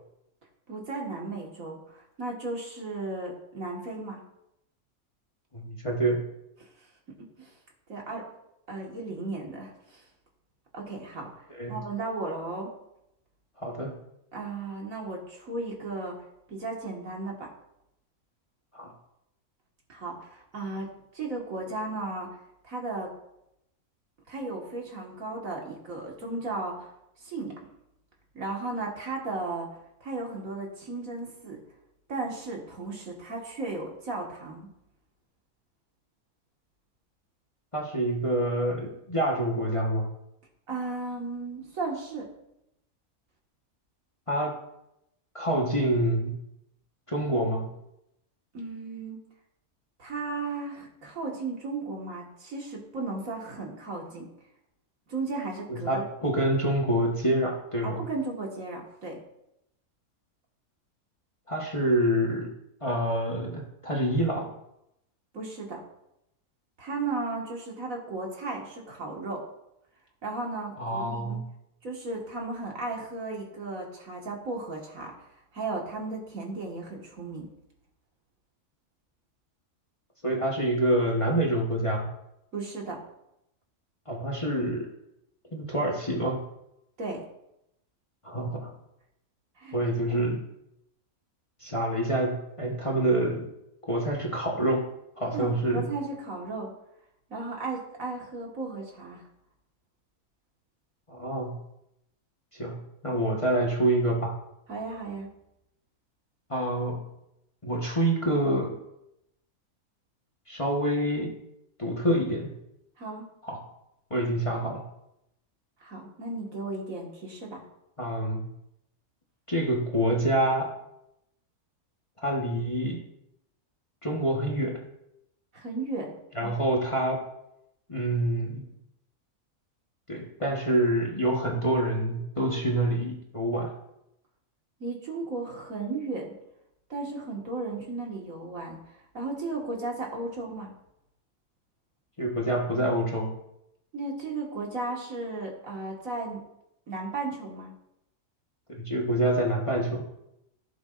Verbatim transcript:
不在南美洲，那就是南非嘛。你确定？在二呃一零年的。OK， 好，那轮到我喽。好的。啊、那我出一个比较简单的吧。好。好啊、这个国家呢，它的它有非常高的一个宗教信仰，然后呢，它的它有很多的清真寺，但是同时它却有教堂。它是一个亚洲国家吗？嗯，算是。它靠近中国吗？嗯，它靠近中国嘛，其实不能算很靠近，中间还是隔它了不跟中国接壤，对啊，不吗？跟中国接壤。对。它是呃，它是伊朗。不是的，它呢就是它的国菜是烤肉，然后呢国民哦，就是他们很爱喝一个茶叫薄荷茶，还有他们的甜点也很出名。所以它是一个南美洲国家。不是的。哦，它是土耳其吗？对。好吧，我也就是想了一下，哎，他们的国菜是烤肉，好对，像是。国菜是烤肉，然后爱爱喝薄荷茶。哦，行，那我再来出一个吧。好呀好呀。啊、我出一个稍微独特一点。好。好，我已经想好了。好，那你给我一点提示吧。嗯，这个国家它离中国很远，很远。然后它，嗯，对，但是有很多人都去那里游玩。离中国很远，但是很多人去那里游玩。然后这个国家在欧洲嘛？这个国家不在欧洲。那这个国家是呃在南半球吗？对，这个国家在南半球。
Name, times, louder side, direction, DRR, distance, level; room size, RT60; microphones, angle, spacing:
voice 1, 0.7-4.2 7.2-7.5 7.9-8.3 8.7-10.0 10.7-12.7 14.3-16.2 16.5-17.5 19.9-22.3 22.6-23.1 24.3-26.9 27.2-27.5 28.3-31.6 32.1-34.7 40.7-42.3 48.5-49.2 50.0-54.3 55.1-56.0 57.8-59.2 65.3-65.8 66.8-69.4 70.2-71.4 71.8-75.1 75.5-77.5 82.5-83.0 87.0-87.2 89.6-89.8 95.3-96.7 97.3-99.2 104.7-105.3 113.0-113.3 115.8-117.6 125.5-126.5 134.8-136.3 136.9-138.8 139.1-140.7 143.9-146.4 146.9-147.7, right 3 dB, 65° right, -1 dB, 2.2 m, -35 dB
voice 2, 5.5-6.2 11.5-11.8 13.6-14.0 18.7-18.9 37.7-40.0 44.3-44.6 45.3-46.4 47.1-47.7 55.7-58.0 61.5-62.5 62.8-64.5 70.8-71.4 80.2-82.0 84.1-84.9 85.5-86.4 88.2-88.7 89.7-90.4 91.6-93.5 93.8-94.8 95.2-95.9 101.1-101.6 102.5-104.3 106.5-107.0 107.6-108.8 110.5-111.3 111.8-112.5 113.4-113.6 114.1-114.9 118.0-118.5 119.5-120.7 122.2-123.0 124.0-124.8 126.3-127.2 127.9-128.7 130.1-133.7 142.2-143.3 148.7-150.0, right 1 dB, 20° left, -2 dB, 1.3 m, -27 dB
16.0 x 7.0 x 2.6 m, 0.84 s
omnidirectional pair, 1.5 m